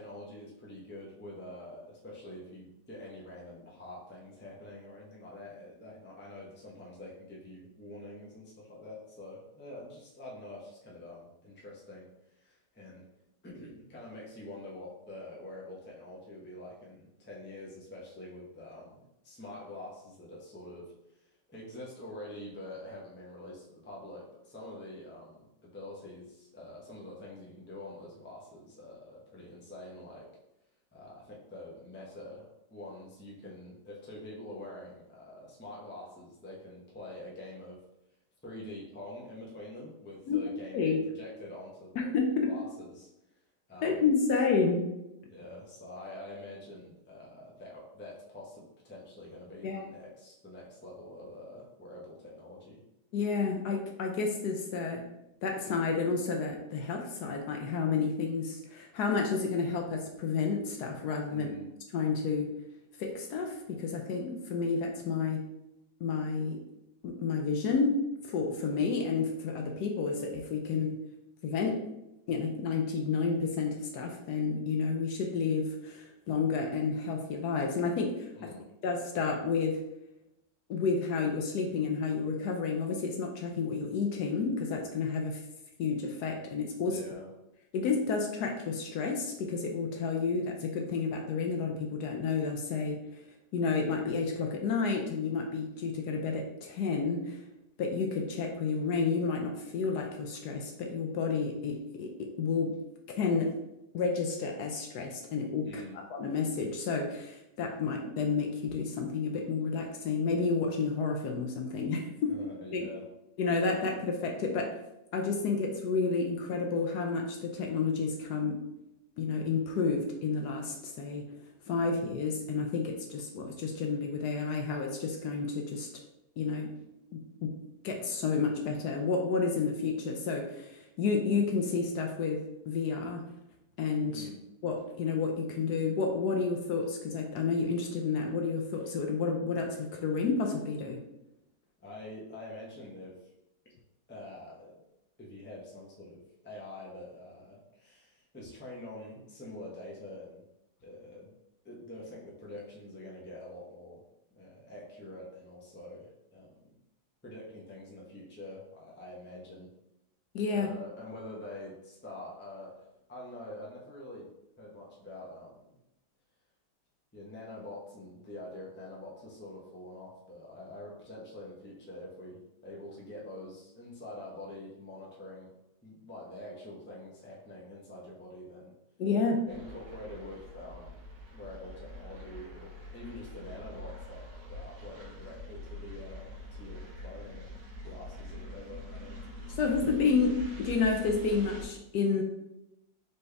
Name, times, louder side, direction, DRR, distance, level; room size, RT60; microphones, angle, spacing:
voice 1, 0.0-12.1 12.3-13.0 13.4-30.3 30.9-37.8 38.4-42.1 42.4-43.1 43.7-44.1 45.3-52.8 61.3-61.7 78.3-78.6 86.8-87.3 105.6-106.0 112.1-113.0 134.1-134.4 141.8-143.3 144.1-144.7 145.2-150.4 150.8-151.3 151.6-154.0 154.3-156.8 157.2-159.7 160.5-162.8 163.1-164.3 164.6-165.6 167.1-175.5 175.8-178.7 179.5-181.0 181.3-187.5 187.8-189.1, left 1 dB, 10° left, -4 dB, 0.5 m, -46 dB
voice 2, 40.7-41.0 42.0-42.5 43.8-44.9 49.6-49.8 53.1-55.1 55.4-61.5 61.9-62.5 63.0-65.5 66.0-66.7 67.0-71.0 71.4-71.8 72.3-78.5 78.8-79.9 80.7-85.4 85.8-87.0 87.7-93.0 93.5-97.4 97.8-102.8 103.1-103.5 103.9-112.3 112.7-112.9 113.4-114.8 115.1-118.6 119.2-121.3 121.7-125.9 126.4-126.7 127.1-127.6 127.8-133.2 133.8-134.3 134.6-141.0 160.3-160.7 179.0-179.5 189.6-192.2, left 4 dB, 70° left, 2 dB, 1.1 m, -30 dB
sound 1, 179.5-191.7, left 1 dB, 45° right, 0.9 m, -44 dB
4.1 x 3.3 x 3.3 m, 0.88 s
omnidirectional pair, 1.9 m